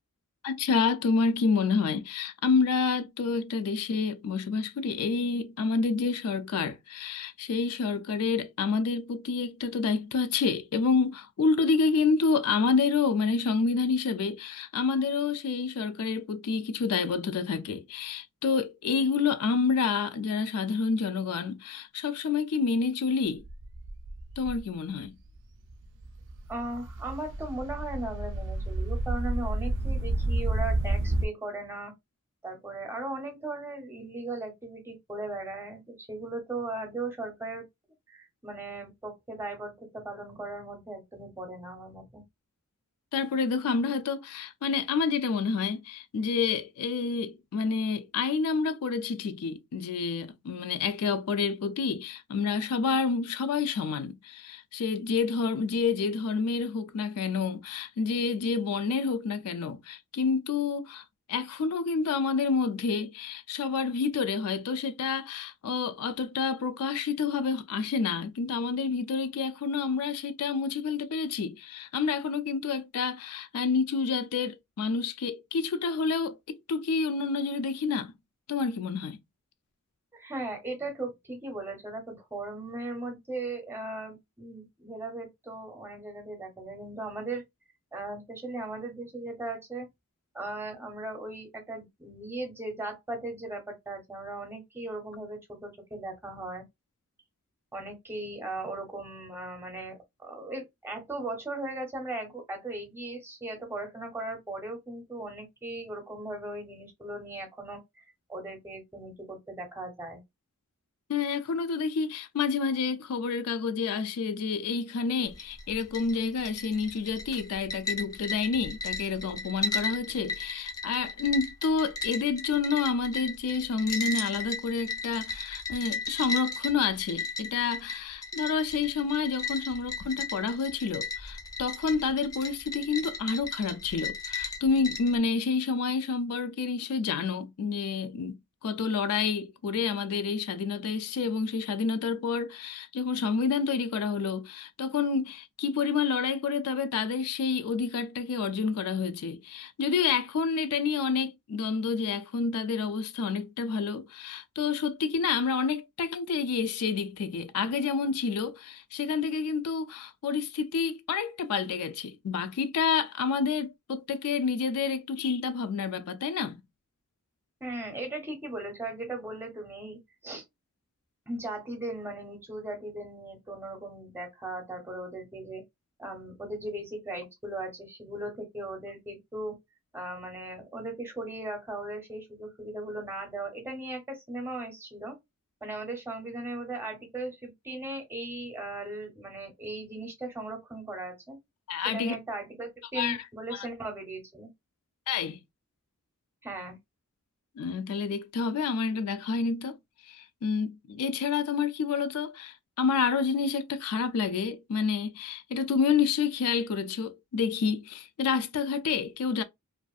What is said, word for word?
আচ্ছা, তোমার কি মনে হয় আমরা তো একটা দেশে বসবাস করি, এই আমাদের যে সরকার, সেই সরকারের আমাদের প্রতি একটা তো দায়িত্ব আছে। এবং উল্টো দিকে কিন্তু আমাদেরও মানে সংবিধান হিসেবে আমাদেরও সেই সরকারের প্রতি কিছু দায়বদ্ধতা থাকে। তো এইগুলো আমরা যারা সাধারণ জনগণ সব সময় কি মেনে চলি? তোমার কি মনে হয়? আহ আমার তো মনে হয় না আমরা মেনে চলবো, কারণ আমি অনেককেই দেখি ওরা ট্যাক্স পে করে না। তারপরে আরো অনেক ধরনের ইলিগাল অ্যাক্টিভিটি করে বেড়ায়, তো সেগুলো তো আদৌ সরকারের মানে পক্ষে দায়বদ্ধতা পালন করার মধ্যে একদমই পড়ে না আমার মতে। তারপরে দেখো আমরা হয়তো মানে আমার যেটা মনে হয় যে এই মানে আইন আমরা করেছি ঠিকই, যে মানে একে অপরের প্রতি আমরা সবার সবাই সমান। সে যে ধর্ম যে যে ধর্মের হোক না কেন, যে যে বর্ণের হোক না কেন, কিন্তু এখনো কিন্তু আমাদের মধ্যে সবার ভিতরে হয়তো সেটা ও, অতটা প্রকাশিতভাবে আসে না, কিন্তু আমাদের ভিতরে কি এখনো আমরা সেটা মুছে ফেলতে পেরেছি? আমরা এখনো কিন্তু একটা আহ, নিচু জাতের মানুষকে কিছুটা হলেও একটু কি অন্য নজরে দেখি না? তোমার কি মনে হয়? হ্যাঁ, এটা ঠিক ঠিকই বলেছো। দেখো, ধর্মের মধ্যে আহ উম, ভেদাভেদ তো অনেক জায়গাতেই দেখা যায়, কিন্তু আমাদের স্পেশালি আমাদের দেশে যেটা আছে, আহ আমরা ওই একটা ইয়ে যে জাতপাতের যে ব্যাপারটা আছে, আমরা অনেককেই ওরকম ভাবে ছোট চোখে দেখা হয়। অনেককেই আহ ওরকম আহ, মানে আহ, এ- এত বছর হয়ে গেছে, আমরা এগো- এত এগিয়ে এসেছি, এত পড়াশোনা করার পরেও কিন্তু অনেককেই ওরকম ভাবে ওই জিনিসগুলো নিয়ে এখনো ওদেরকে একটু নিচু করতে দেখা যায়। হ্যাঁ, এখনো তো দেখি মাঝে মাঝে খবরের কাগজে আসে যে এইখানে এরকম জায়গায় সে নিচু জাতি, তাই তাকে ঢুকতে দেয়নি, তাকে এরকম অপমান করা হয়েছে। আর উম, তো এদের জন্য আমাদের যে সংবিধানে আলাদা করে একটা আহ, সংরক্ষণও আছে। এটা ধরো সেই সময় যখন সংরক্ষণটা করা হয়েছিল তখন তাদের পরিস্থিতি কিন্তু আরো খারাপ ছিল। তুমি মানে সেই সময় সম্পর্কে নিশ্চয়ই জানো যে উম, কত লড়াই করে আমাদের এই স্বাধীনতা এসেছে, এবং সেই স্বাধীনতার পর যখন সংবিধান তৈরি করা হলো তখন কি পরিমাণ লড়াই করে তবে তাদের সেই অধিকারটাকে অর্জন করা হয়েছে। যদিও এখন এটা নিয়ে অনেক দ্বন্দ্ব যে এখন তাদের অবস্থা অনেকটা ভালো। তো সত্যি কি না আমরা অনেকটা কিন্তু এগিয়ে এসেছি এই দিক থেকে, আগে যেমন ছিল সেখান থেকে কিন্তু পরিস্থিতি অনেকটা পাল্টে গেছে। বাকিটা আমাদের প্রত্যেকের নিজেদের একটু চিন্তা ভাবনার ব্যাপার, তাই না? হুম, এটা ঠিকই বলেছো। আর যেটা বললে তুমি, জাতিদের মানে নিচু জাতিদের নিয়ে একটু অন্যরকম দেখা, তারপরে ওদেরকে যে আম, ওদের যে বেসিক রাইটস গুলো আছে সেগুলো থেকে ওদেরকে একটু আহ, মানে ওদেরকে সরিয়ে রাখা, ওদের সেই সুযোগ সুবিধাগুলো না দেওয়া, এটা নিয়ে একটা সিনেমাও এসেছিল। মানে আমাদের সংবিধানের বোধহয় আর্টিকেল ফিফটিনে এই আহ, ল- মানে এই জিনিসটা সংরক্ষণ করা আছে। সেটা নিয়ে আর্টিকেল একটা আর্টিকেল ফিফটিন আবার বলে সিনেমা বেরিয়েছিল। তাই? হ্যাঁ। আহ, তাহলে দেখতে হবে, আমার এটা দেখা হয়নি তো। উম, এছাড়া তোমার কি বলতো, আমার আরো জিনিস একটা খারাপ লাগে, মানে এটা তুমিও নিশ্চয়ই খেয়াল করেছো। দেখি রাস্তাঘাটে কেউ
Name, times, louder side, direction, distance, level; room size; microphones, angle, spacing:
voice 1, 0.4-23.4 24.4-25.2 43.1-61.0 61.3-78.1 78.5-79.2 111.1-166.6 191.7-192.2 192.9-193.2 193.5-193.7 195.1-195.4 197.6-199.8 200.1-209.4, left 5 dB, 85° left, 0.4 m, -29 dB
sound 1, 23.4-24.6 25.3-25.4 25.7-31.3, right 2 dB, 55° right, 0.4 m, -30 dB
voice 2, 26.5-31.9 32.4-37.6 38.1-42.2 80.1-87.4 87.9-89.9 90.3-96.6 97.7-110.2 167.6-170.4 171.3-175.6 176.0-179.6 179.9-185.2 185.6-191.4 191.8-194.5 196.4-196.8, right 2 dB, 10° right, 0.7 m, -38 dB
Ice cubes in a cocktail glass or pitcher, 115.3-135.2, left 4 dB, 15° left, 0.3 m, -36 dB
2.5 x 2.3 x 2.3 m
head